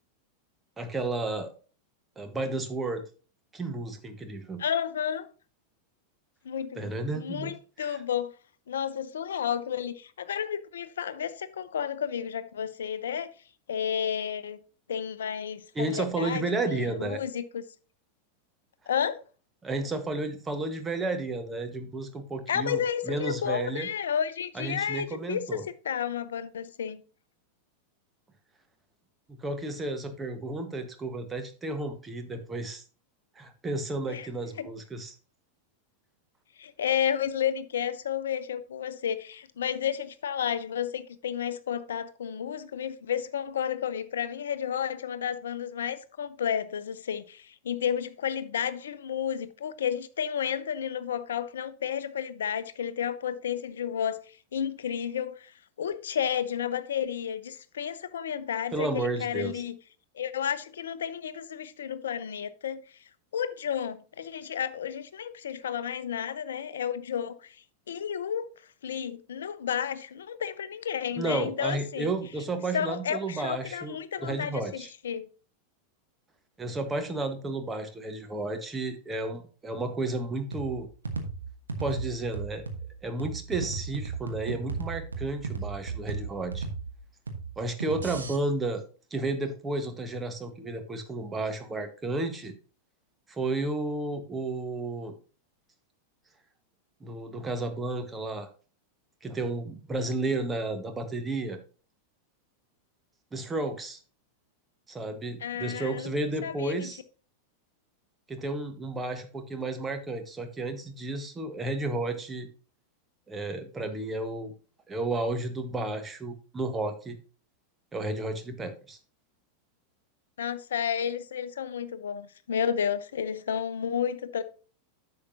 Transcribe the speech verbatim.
Aquela uh, By the Sword. Que música incrível. Aham. Muito bom. Taranana. Muito bom. Nossa, surreal aquilo ali. Agora me, me fala, vê se você concorda comigo, já que você, né, é, tem mais E a gente só falou de familiaridade com velharia, né? músicos. Hã? A gente só falou de, falou de velharia, né? De música um Ah, mas pouquinho é isso que é menos bom, velha, né? Hoje em a dia gente nem é difícil comentou. citar uma banda assim. Qual que é a sua pergunta? Desculpa, até te interrompi depois, pensando aqui nas músicas. É, o Slane Castle mexeu com você. Mas deixa eu te falar, de você que tem mais contato com música, me vê se concorda comigo. Pra mim, Red Hot é uma das bandas mais completas, assim, em termos de qualidade de música. Porque a gente tem o Anthony no vocal que não perde a qualidade, que ele tem uma potência de voz incrível. O Chad na bateria dispensa comentários, é Pelo aquele amor de cara Deus. ali. Eu acho que não tem ninguém para substituir no planeta. O John, a gente, a, a gente nem precisa de falar mais nada, né? É o John. E o Flea no baixo não tem pra ninguém, né? Não, Então, a- assim, eu, eu sou são, apaixonado é um pelo show que dá baixo muita do Red vontade de Hot. assistir. Eu sou apaixonado pelo baixo do Red Hot. É, um- é uma coisa muito, posso dizer, né? É muito específico, né? E é muito marcante o baixo do Red Hot. Eu acho que outra banda que veio depois, outra geração que veio depois com um baixo marcante, foi o, o do, do Casablanca lá, que tem um brasileiro na, na bateria, The Strokes, sabe? The Ah, Strokes veio não sabia que depois, tinha. que tem um, um baixo um pouquinho mais marcante. Só que antes disso, Red Hot, é, pra mim, é o, é o auge do baixo no rock, é o Red Hot Chili Peppers. Nossa, eles, eles são muito bons. Meu Deus, eles são muito.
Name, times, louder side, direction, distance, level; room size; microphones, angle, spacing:
voice 1, 0.8-1.5 2.2-3.0 3.5-4.6 6.8-7.5 7.8-8.0 15.7-17.2 19.6-23.9 24.5-25.7 29.3-32.8 33.4-35.1 58.7-59.6 71.2-74.0 74.2-74.9 76.6-80.9 81.8-82.6 83.0-86.7 87.6-88.8 89.1-92.5 93.3-95.1 97.0-98.5 99.2-101.6 103.3-104.0 104.9-107.0 108.3-112.5 113.3-114.5 114.9-117.2 117.9-119.0, right 2 dB, 15° right, 1.4 m, -32 dB
voice 2, 4.6-5.3 6.4-8.3 8.7-13.3 13.7-14.6 14.9-17.6 18.9-19.2 22.5-25.6 25.8-27.0 34.1-34.3 34.6-34.7 36.6-59.8 60.1-62.8 63.3-67.6 67.9-68.5 68.8-72.1 72.7-75.3 105.4-106.1 106.4-106.9 120.4-124.4, left 8 dB, 65° left, 0.7 m, -32 dB
sound 1, 80.5-88.4, right 4 dB, 75° right, 1.3 m, -36 dB
10.0 x 6.9 x 2.8 m
figure-of-eight pair, 90°, 0 cm